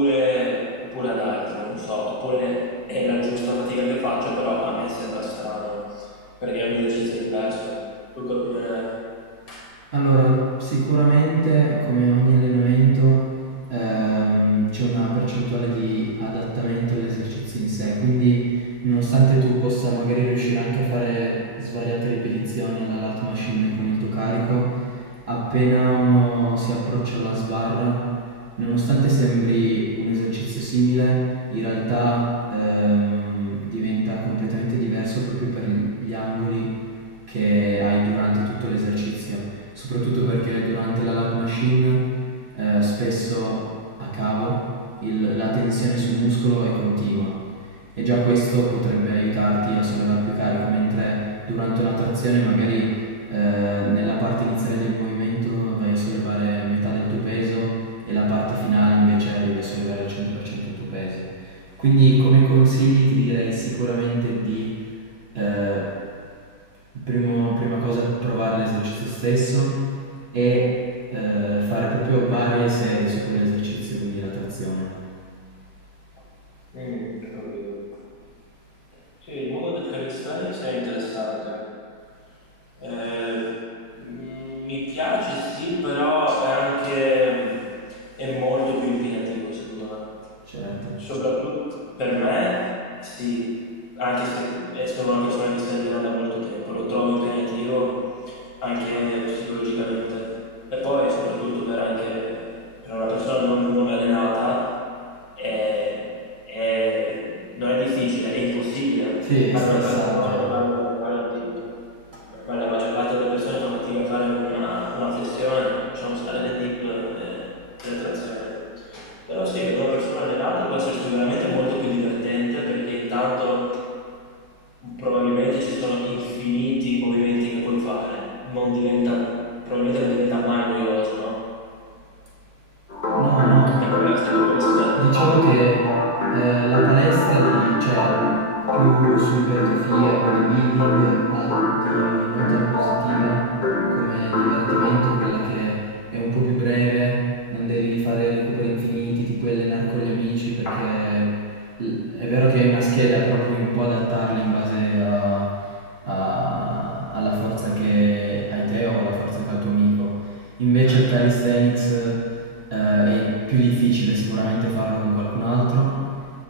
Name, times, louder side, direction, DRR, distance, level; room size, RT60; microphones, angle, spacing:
voice 1, 0.0-6.1 6.4-7.8 8.1-9.0 9.5-9.7 76.7-77.8 79.2-81.7 82.8-83.6 83.9-90.1 91.0-93.6 94.0-100.4 100.7-104.8 105.4-106.2 106.5-111.7 112.3-117.5 117.8-123.8 124.8-131.5 133.8-135.1 150.7-150.9 152.3-152.4 160.8-161.3, left 1 dB, 70° left, -5 dB, 1.8 m, -25 dB
voice 2, 9.9-13.3 13.7-24.8 25.3-28.1 28.6-36.8 37.3-39.4 39.8-42.1 42.5-43.7 44.0-44.7 45.0-47.4 48.0-53.0 53.3-57.8 58.0-61.3 61.8-64.8 65.3-65.9 66.9-69.8 70.3-70.7 71.1-74.9 90.5-91.0 109.2-110.5 112.1-112.2 133.1-133.8 134.9-135.8 136.3-138.2 138.7-143.5 143.9-147.2 147.5-151.4 151.8-155.5 156.1-160.2 160.6-162.2 162.7-166.0, right 3 dB, 60° right, -6 dB, 0.6 m, -21 dB
jazzy steppin (consolidated), 132.9-145.3, left 1 dB, 50° left, 0.6 m, -22 dB
7.0 x 5.1 x 2.6 m, 2.1 s
omnidirectional pair, 2.0 m